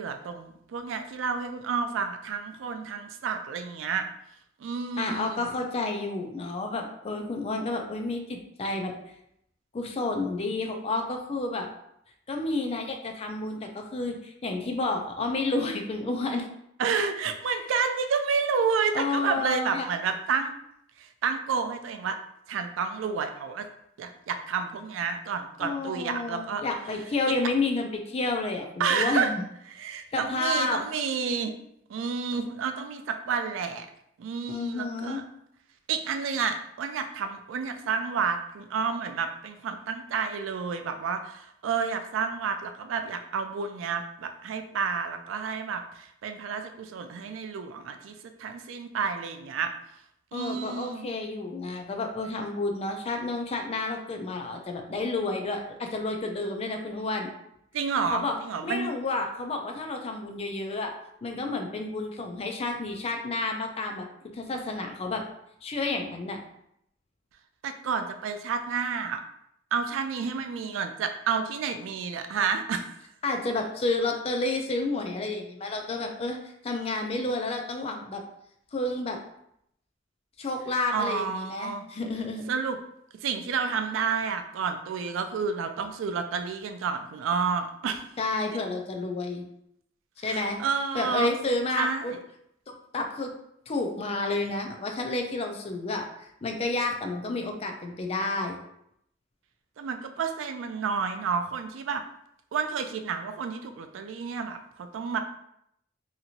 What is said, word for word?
เหลือตรงพวกเนี้ยที่เล่าให้คุณอ้อฟังอะทั้งคนทั้งสัตว์อะไรเงี้ยอืมอ่ะอ้อก็เข้าใจอยู่เนาะว่าแบบเออคุณอ้วนก็แบบเออมีจิตใจแบบกุศลดีของอ้อก็คือแบบก็มีนะอยากจะทำบุญแต่ก็คืออย่างที่บอกอะอ้อไม่รวยคุณอ้วนเหมือนกันนี่ก็ไม่รวยเออแต่ก็แบบเลยแบบเนี่ยเหมือนแบบตั้งตั้งโกลให้ตัวเองว่าฉันต้องรวยเอาว่าอยากอยากทำพวกเนี้ยก่อนก่เออนตุยอ่ะแล้วก็อยากไปเที่ยวอีก ยังไม่มีเงินไปเที่ยวเลยอ่ะคุณอ้วนสภาต้องมีต้พองมีอืมเราต้องมีสักวันแหละอืมอือหือแล้วก็อีกอันหนึ่งอ่ะอ้วนอยากทำอ้วนอยากสร้างวัดคุณอ้อมเหมือนแบบเป็นความตั้งใจเลยแบบว่าเอออยากสร้างวัดแล้วก็แบบอยากเอาบุญเนี้ยแบบให้ป่าแล้วก็ให้แบบเป็นพระราชกุศลให้ในหลวงอ่ะที่ท่านสิ้นไปอะไรอย่างเงี้ยเออือก็โอมเคอยู่นะก็แบบเออทำบุญเนาะชาตินงชาติหน้าเราเกิดมาเราอาจจะแบบได้รวยด้วยอาจจะรวยกว่าเดิมด้วยนะคุณอ้วน จริงเหรอเขาบอกไม่จริงเหรอมันรู้อ่ะเขาบอกว่าถ้าเราทำบุญเยอะๆอ่ะมันก็เหมือนเป็นบุญส่งให้ชาตินี้ชาติหน้ามาตามแบบพุทธศาสนาเขาแบบเชื่ออย่างนั้นน่ะแต่ก่อนจะไปชาติหน้าเอาชาตินี้ให้มันมีก่อนจะเอาที่ไหนมีเนี่ยฮะ อาจจะแบบซื้อลอตเตอรี่ซื้อหวยอะไรอย่างงี้ไหมเราก็แบบเออทำงานไม่รวยแล้วเราต้องหวังแบบพึ่งแบบโชคลาภอ๋ออะไรอย่างงี้ไหม สรุปสิ่งที่เราทำได้อะก่อนตุยก็คือเราต้องซื้อลอตเตอรี่กันก่อนคุณอ้อ ใช่เผื่อเราจะรวยใช่ไหมเแบบเอ้ยออซื้อมาใช่ปุ๊บตุ๊บตับคือถูกมาเลยนะแบบว่าถ้าเลขที่เราซื้ออ่ะมันก็ยากแต่มันก็มีโอกาสเป็นไปได้แต่มันก็เปอร์เซ็นต์มันน้อยเนาะคนที่แบบอ้วนเคยคิดนะว่าคนที่ถูกลอตเตอรี่เนี่ยแบบเขาต้องแบบ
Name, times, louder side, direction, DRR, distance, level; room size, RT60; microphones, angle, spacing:
voice 1, 0.0-4.0 4.6-5.4 16.8-20.5 21.0-22.2 22.5-23.7 24.0-26.6 28.8-29.3 29.7-31.5 31.9-33.9 34.2-35.2 35.9-49.7 50.3-51.1 57.7-58.9 67.6-69.2 69.7-72.9 80.9-81.8 82.5-82.8 83.2-88.0 88.5-88.6 90.2-91.3 91.7-92.2 99.8-102.0 102.5-105.2, right 6 dB, 80° right, 7 dB, 0.3 m, -30 dB
voice 2, 5.0-8.9 9.7-11.7 12.3-16.5 18.9-19.9 25.6-29.4 30.1-30.8 34.5-35.2 50.3-57.3 58.1-58.4 58.6-60.9 61.2-64.1 64.3-65.2 65.6-66.4 73.2-76.4 76.6-78.2 78.7-79.2 80.4-82.4 88.2-89.4 90.2-90.6 90.9-92.1 92.7-93.3 93.7-98.6, left 2 dB, 30° left, 3 dB, 0.4 m, -30 dB
2.8 x 2.5 x 2.7 m, 0.75 s
head